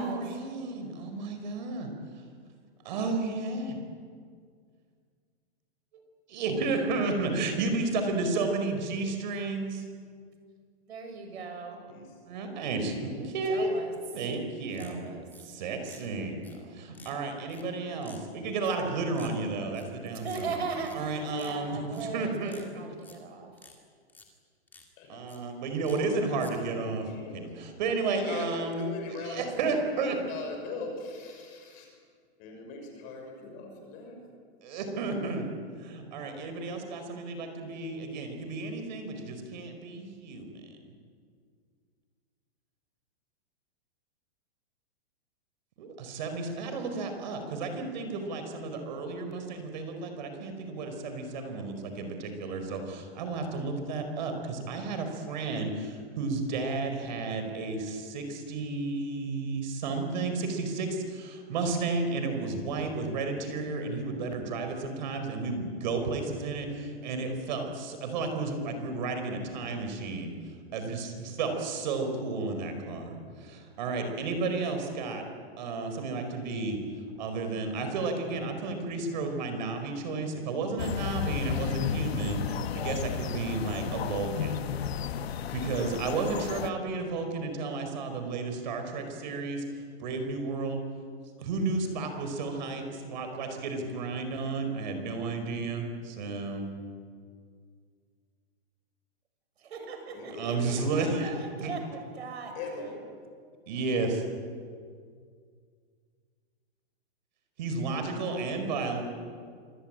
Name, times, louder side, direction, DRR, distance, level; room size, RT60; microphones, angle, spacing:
voice 1, 0.0-1.9 2.8-3.8 6.3-9.8 12.3-13.7 14.1-15.0 15.4-16.3 16.7-20.6 20.9-22.6 25.1-28.8 29.3-30.2 34.6-35.5 35.8-40.9 45.8-70.3 70.7-75.2 75.6-76.8 77.2-84.6 85.5-89.6 90.0-90.8 91.4-96.7 100.3-101.7 103.7-104.2 107.6-109.0, right 3 dB, 45° right, 6 dB, 4.8 m, -32 dB
voice 2, 10.9-11.8 13.2-13.9 14.8-15.3 16.2-16.7 20.1-23.5 99.6-102.5, right 4 dB, 75° right, 5 dB, 7.3 m, -39 dB
voice 3, 11.8-12.2 25.0-25.2 27.1-27.6 28.2-28.5 28.8-29.4 30.0-31.9 32.4-34.2 100.1-100.8 101.1-101.3 102.5-103.0, left 4 dB, 25° left, 2 dB, 5.8 m, -40 dB
sound 1, 14.7-15.4 15.8-16.1 16.4-16.6 16.9-17.1 17.5-17.6 18.0-18.2 18.6-18.9 19.1-19.3 19.7-19.9 20.2-20.5 20.8-21.0 21.3-21.5 21.9-22.0 22.5-23.2 23.6-23.8 24.1-24.3 24.7-24.8 25.3-25.4 25.8-26.0 26.4-26.5, left 4 dB, 5° left, 2.1 m, -52 dB
sound 2, 80.8-86.7, left 8 dB, 70° left, 1.4 m, -33 dB
26.5 x 23.0 x 8.9 m, 2.1 s
hypercardioid pair, 175°, 32 cm